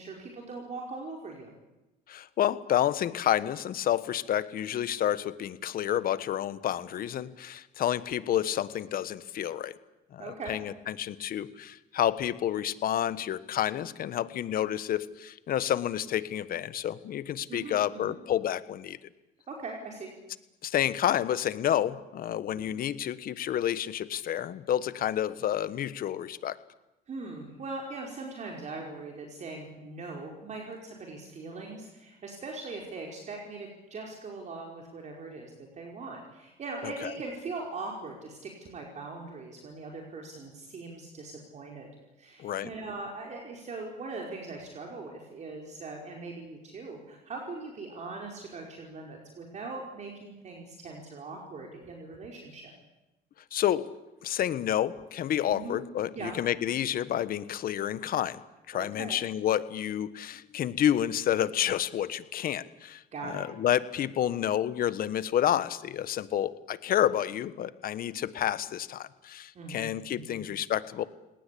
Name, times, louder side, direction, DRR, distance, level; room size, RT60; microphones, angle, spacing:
voice 1, 0.0-1.5 10.2-10.5 17.5-18.1 19.5-20.1 22.6-22.8 27.1-41.9 42.2-52.7 55.5-55.8 56.1-56.4 58.7-59.2 63.1-63.5 69.5-70.4, right 3 dB, 45° right, 0 dB, 5.1 m, -41 dB
voice 2, 2.1-9.7 10.1-19.0 20.6-26.6 36.8-37.1 42.4-42.7 53.5-53.9 54.2-58.4 58.7-71.0, left 11 dB, 60° left, 15 dB, 1.3 m, -29 dB
30.0 x 18.5 x 8.6 m, 0.99 s
cardioid pair, 110°, 17 cm